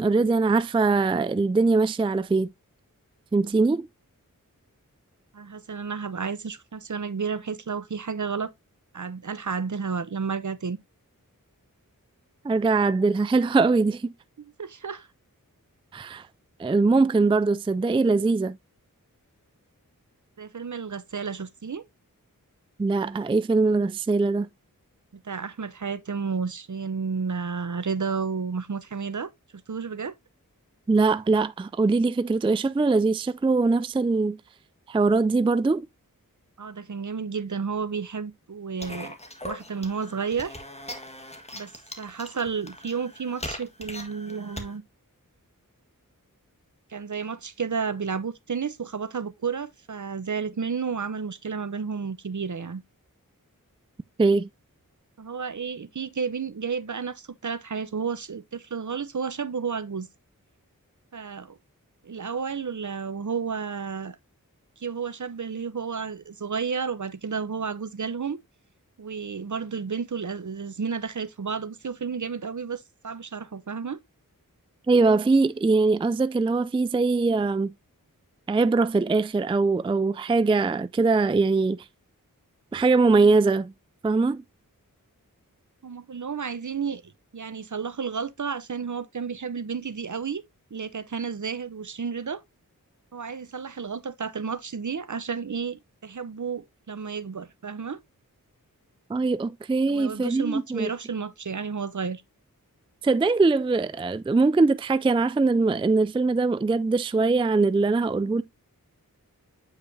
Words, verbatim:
اوريدي انا عارفة الدنيا ماشية على فين. فهمتيني؟ أنا حاسة ان انا هبقى عايزة اشوف نفسي وانا كبيرة، بحيث لو في حاجة غلط أعد- الحق اعدلها لما ارجع تاني. ارجع اعدلها حلوة قوي دي. ممكن برضو تصدقي لذيذة. زي فيلم الغسالة، شفتيه؟ لا، ايه فيلم الغسالة ده؟ بتاع احمد حاتم وشيرين آه، رضا ومحمود حميدة، شفتوش بجد؟ لا لا، قولي لي فكرته ايه. شكله لذيذ، شكله نفس الحوارات دي برضو. اه ده كان جامد جدا. هو بيحب و- واحدة من هو صغير، بس حصل في يوم في ماتش في ال... كان زي ماتش كده بيلعبوه في التنس، وخبطها بالكرة فزعلت منه وعمل مشكلة ما بينهم كبيرة يعني. ايه. فهو ايه، في جايبين جايب بقى نفسه بثلاث حالات، وهو ش- طفل خالص، هو شاب وهو عجوز. فالأول ولا- وهو كي وهو شاب، اللي هو صغير، وبعد كده وهو عجوز جالهم. وبرضه البنت والأزمنة دخلت في بعض. بصي هو فيلم جامد قوي بس صعب شرحه، فاهمة؟ ايوه، في يعني قصدك اللي هو فيه زي آم، عبرة في الاخر او او حاجة كده يعني، حاجة مميزة. فاهمة؟ هما كلهم عايزين ي- يعني يصلحوا الغلطة، عشان هو كان بيحب البنت دي قوي، اللي هي كانت هنا الزاهد وشيرين رضا. هو عايز يصلح الغلطة بتاعة الماتش دي عشان ايه تحبه لما يكبر، فاهمة؟ اي وما اوكي، يودوش الماتش، ما فهمت. يروحش الماتش يعني هو صغير. تصدقي اللي ب... ممكن تضحكي. انا عارفة ان الم... ان الفيلم ده جد شوية عن اللي انا هقوله لك.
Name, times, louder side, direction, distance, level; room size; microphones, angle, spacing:
voice 1, 0.0-2.5 3.3-3.9 12.4-14.1 15.9-16.3 16.6-18.6 22.8-24.5 30.9-34.4 34.9-35.8 54.2-54.5 74.9-77.7 78.5-81.8 82.7-83.7 84.0-84.4 99.1-100.9 103.0-108.4, right 3 dB, 15° right, 0.3 m, -22 dB
voice 2, 5.3-8.5 8.9-10.8 14.4-15.1 20.4-21.8 25.2-29.3 29.7-30.1 36.6-39.2 39.4-40.5 41.5-41.7 42.0-44.8 46.9-52.8 55.2-60.1 61.1-61.6 62.0-64.2 64.8-68.4 69.0-74.0 85.8-87.0 87.3-90.4 90.7-92.4 93.1-98.0 99.9-102.2, right 5 dB, 55° right, 0.7 m, -31 dB
sound 1, 38.8-44.7, left 1 dB, 20° left, 1.6 m, -40 dB
8.2 x 4.8 x 2.7 m
wide cardioid pair, 40°, 35 cm